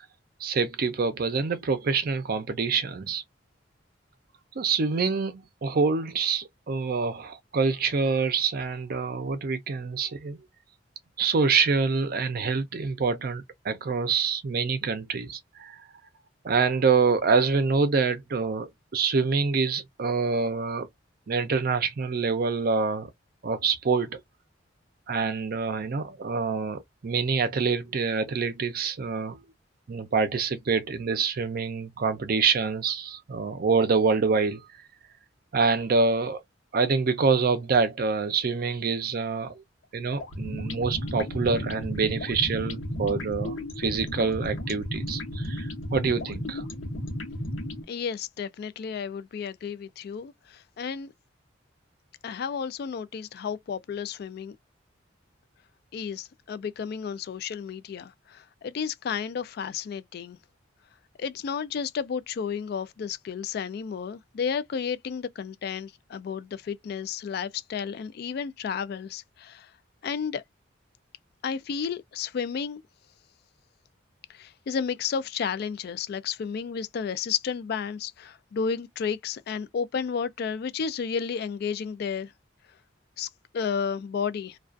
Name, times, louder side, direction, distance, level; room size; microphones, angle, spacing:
voice 1, 0.4-3.2 4.6-10.4 11.2-15.9 16.4-20.9 21.3-23.1 23.4-24.2 25.1-29.4 29.9-34.8 35.5-36.4 36.7-39.6 39.9-46.6, right 4 dB, 50° right, 0.5 m, -26 dB
sound 1, 40.2-47.8, left 1 dB, 85° left, 0.9 m, -33 dB
voice 2, 47.9-51.1 52.2-54.6 55.9-60.4 61.2-69.7 70.0-70.4 71.4-72.8 74.3-82.3 83.2-83.3 83.5-84.6, left 6 dB, 55° left, 0.3 m, -32 dB
2.3 x 2.2 x 2.4 m
head